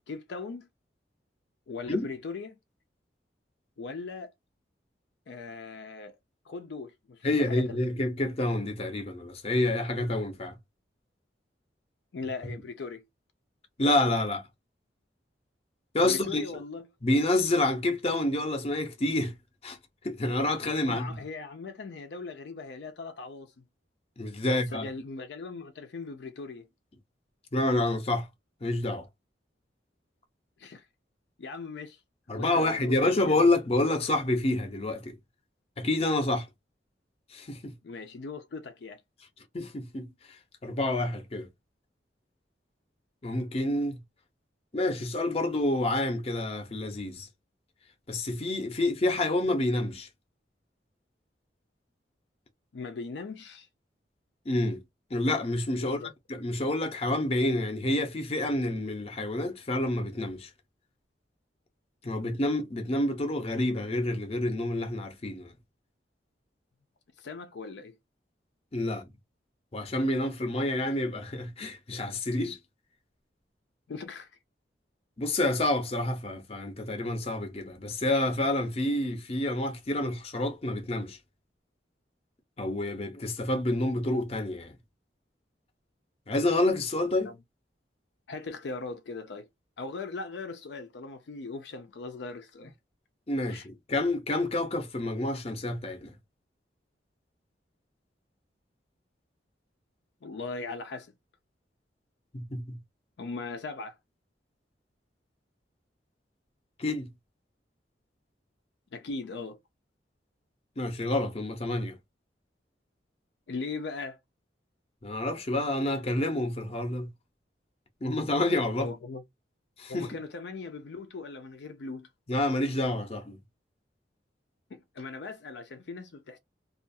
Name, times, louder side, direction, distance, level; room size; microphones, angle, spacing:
voice 1, 0.1-0.7 1.7-2.5 3.8-4.3 5.3-6.2 6.5-7.8 12.1-13.0 16.0-16.9 20.8-23.6 24.4-26.7 30.6-30.9 31.4-32.0 32.3-33.4 37.8-39.0 52.7-53.7 55.8-56.1 67.2-67.9 73.9-74.3 87.2-87.4 88.3-89.5 89.8-92.7 93.5-93.7 100.2-101.1 103.2-104.0 108.9-109.6 113.5-114.2 118.8-119.2 119.9-122.1 124.7-126.4, left 4 dB, 75° left, 0.4 m, -39 dB
voice 2, 7.2-10.6 12.4-12.5 13.8-14.4 15.9-16.4 17.0-19.3 19.6-19.8 20.0-21.2 24.2-24.9 27.5-28.3 28.6-29.1 32.3-35.2 35.8-36.5 37.3-37.7 39.5-40.1 40.6-41.5 43.2-44.0 44.7-47.3 48.1-50.1 54.5-54.8 55.1-56.0 56.3-60.5 62.0-65.5 68.7-69.1 69.7-72.6 75.2-81.2 82.6-84.7 86.3-87.3 93.3-96.2 102.3-102.8 106.8-107.1 110.8-112.0 115.0-117.1 118.0-118.9 119.8-120.1 122.3-123.4, left 1 dB, 35° left, 0.7 m, -28 dB
2.4 x 2.3 x 2.6 m
head